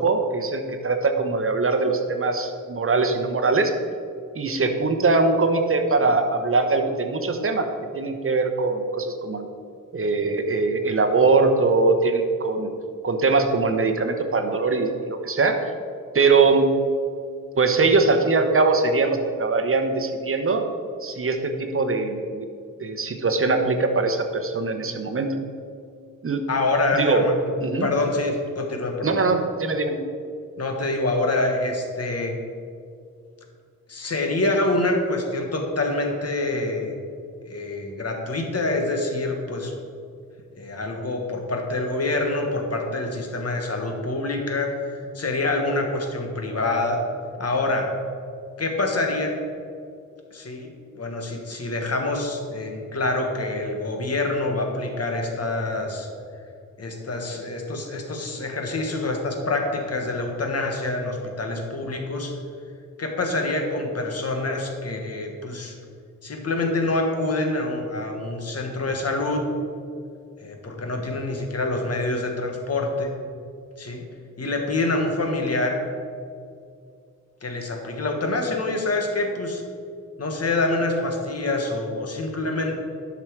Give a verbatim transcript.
que es el que trata como de hablar de los temas morales y no morales, y se junta un comité para hablar de, de muchos temas que tienen que ver con cosas como eh, eh, el aborto, tienen con, con temas como el medicamento para el dolor y, y lo que sea, pero pues ellos al fin y al cabo serían los que acabarían decidiendo si este tipo de, de situación aplica para esa persona en ese momento. Ahora, digo, uh-huh. perdón, sí, continúa. No, no, no, dime, dime. No, te digo, ahora, este, sería una cuestión totalmente eh, gratuita, es decir, pues, eh, algo por parte del gobierno, por parte del sistema de salud pública, sería alguna cuestión privada. Ahora, ¿qué pasaría si, bueno, si, si dejamos eh, claro que el gobierno va a aplicar estas, estas, estos, estos ejercicios o estas prácticas de la eutanasia en hospitales públicos? ¿Qué pasaría con personas que pues, simplemente no acuden a un, a un centro de salud eh, porque no tienen ni siquiera los medios de transporte, ¿sí? Y le piden a un familiar que les aplique la eutanasia? No, ya sabes qué, pues no sé, dame unas pastillas o, o simplemente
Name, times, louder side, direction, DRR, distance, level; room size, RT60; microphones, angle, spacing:
voice 1, 0.0-3.7 4.3-7.7 7.9-9.5 9.9-12.7 13.0-15.6 16.1-16.7 17.6-20.6 21.0-22.5 22.8-25.3 26.2-26.4 26.9-27.2 27.6-27.9 29.0-30.0, right 3 dB, 40° right, 6 dB, 1.1 m, -22 dB
voice 2, 26.5-27.3 27.8-29.2 30.6-32.3 33.9-36.9 37.4-39.7 40.6-47.0 47.4-47.9 48.6-49.3 50.3-50.7 51.0-56.1 56.8-62.3 63.0-65.7 66.2-69.5 70.4-73.1 73.8-74.0 74.4-75.8 77.4-79.6 80.2-82.8, left 2 dB, 50° left, 2 dB, 1.6 m, -26 dB
11.5 x 6.0 x 4.8 m, 2.3 s
cardioid pair, 90°, 33 cm